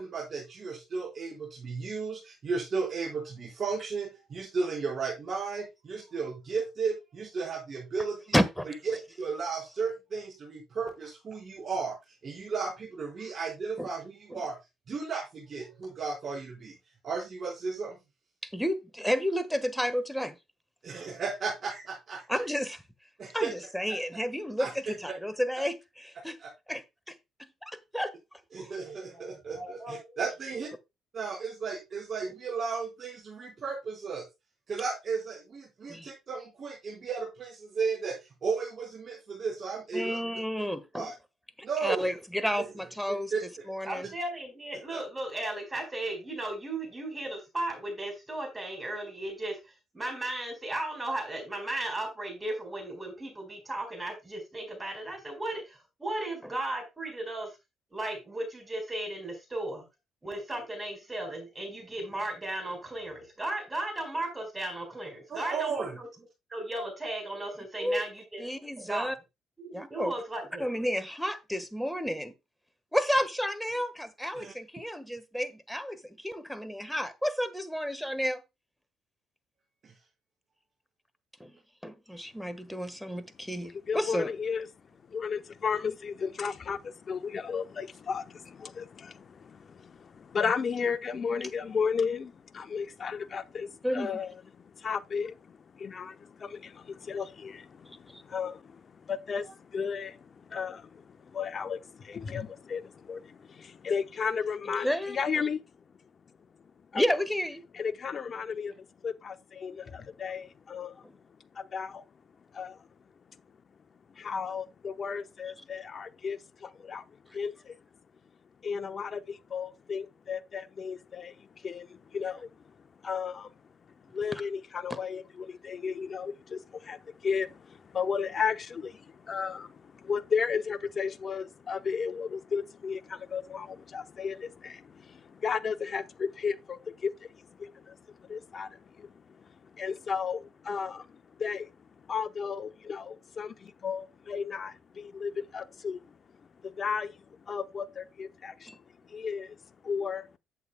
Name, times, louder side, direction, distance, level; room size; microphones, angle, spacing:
voice 1, 0.0-8.3 8.8-12.0 12.2-14.6 14.9-16.8 17.0-18.0 20.8-22.3 23.2-23.5 24.6-24.9 26.4-26.5 28.5-30.7 31.1-34.2 34.7-40.2 40.6-40.7 40.9-41.1 41.6-42.1 42.6-42.7 43.1-43.4 44.9-45.0 65.3-66.0 74.3-74.5 79.8-79.9, right 5 dB, 45° right, 4.5 m, -34 dB
voice 2, 8.3-8.7 13.8-13.9 14.3-14.4 18.4-20.4 22.3-22.8 23.3-26.4 26.7-27.1 27.6-28.1 28.6-28.7 35.9-36.1 39.9-41.1 41.8-44.1 56.4-56.5 67.8-68.1 68.4-69.1 69.7-70.1 70.6-72.3 72.9-78.4 81.4-81.5 81.8-84.3 93.8-94.2 98.1-98.2 104.8-105.5 106.9-107.6 124.3-124.4 124.9-125.0 148.7-148.8, equal, ahead, 1.3 m, -31 dB
voice 3, 28.8-30.1 43.8-57.6 57.9-59.8 60.2-66.1 66.5-68.4 68.8-69.1 69.6-70.7, right 1 dB, 20° right, 4.4 m, -36 dB
voice 4, 83.7-84.7 85.1-105.6 106.9-107.0 107.7-111.0 111.5-112.0 112.5-112.8 114.1-117.8 118.6-122.5 123.0-123.6 124.0-141.7 142.1-146.2 146.6-148.7 149.1-149.6 149.8-150.3, left 6 dB, 45° left, 0.9 m, -34 dB
10.5 x 8.1 x 2.2 m
supercardioid pair, 75°, 0 cm